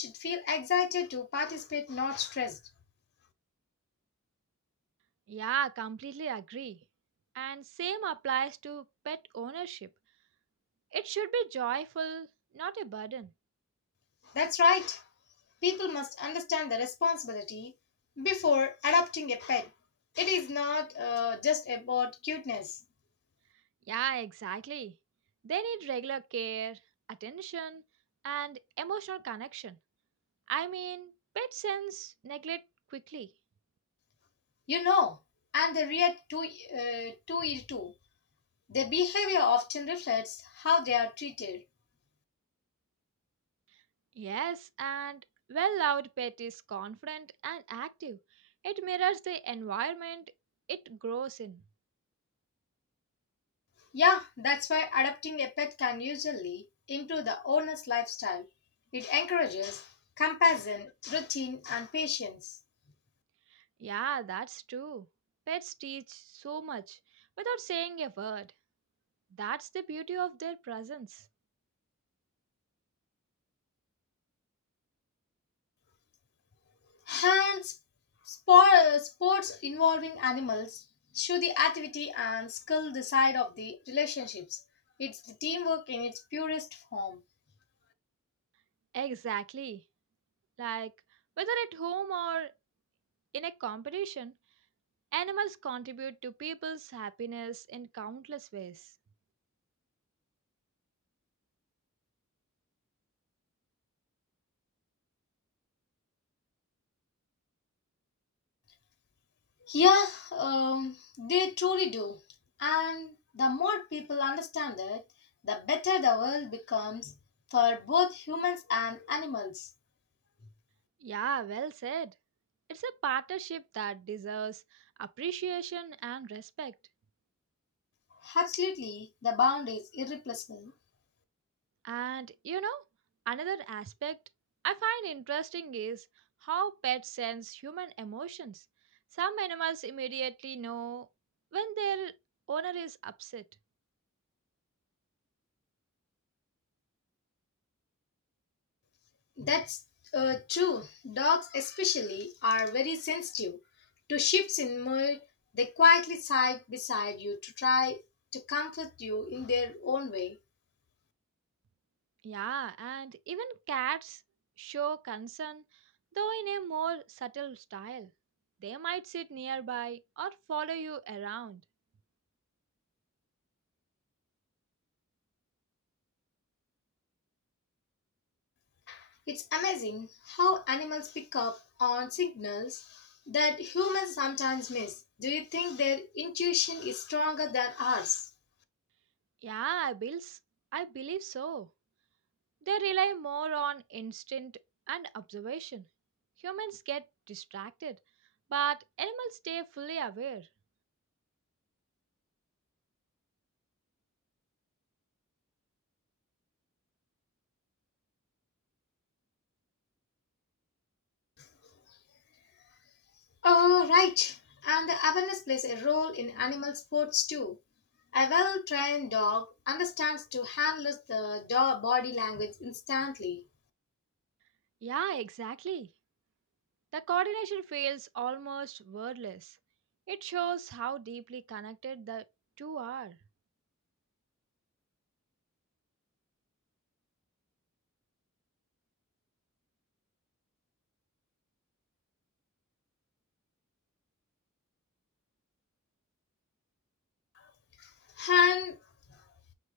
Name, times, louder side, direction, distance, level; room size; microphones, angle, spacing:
voice 1, 0.0-2.6 14.3-15.0 15.6-17.7 18.2-19.7 20.2-22.7 34.7-35.2 35.5-37.9 38.7-41.6 53.9-56.6 56.9-58.4 58.9-59.9 60.2-62.5 77.1-77.7 78.3-80.8 81.1-84.6 85.0-86.7 86.9-87.2 109.7-112.2 112.6-115.0 115.4-117.1 117.5-119.7 128.2-130.7 149.4-149.8 150.1-153.6 154.1-155.2 155.5-158.0 158.3-160.4 178.9-188.2 213.4-214.4 214.6-217.6 218.1-223.4 248.2-248.8, left 6 dB, 50° left, 0.6 m, -29 dB
voice 2, 5.3-6.8 7.3-9.9 10.9-12.3 12.5-13.3 23.9-24.9 25.4-26.8 27.1-27.8 28.2-29.8 30.5-32.6 32.9-33.3 44.2-45.2 45.5-48.2 48.6-50.2 50.7-51.6 63.8-65.1 65.5-67.0 67.4-68.5 69.4-71.2 88.9-89.8 90.6-90.9 91.4-92.5 93.3-94.3 95.1-98.8 121.0-122.1 122.7-124.6 125.0-126.7 131.8-132.8 133.3-134.2 134.6-136.0 136.4-138.6 139.1-141.1 141.5-142.1 142.5-143.4 162.2-164.2 164.6-165.6 166.1-168.1 168.6-171.6 189.4-190.4 190.7-191.7 192.7-194.5 194.9-195.9 196.4-198.0 198.5-200.5 224.8-225.9 226.9-229.5 230.1-232.2 232.6-233.2, right 8 dB, 60° right, 0.3 m, -35 dB
6.2 x 2.1 x 3.1 m
head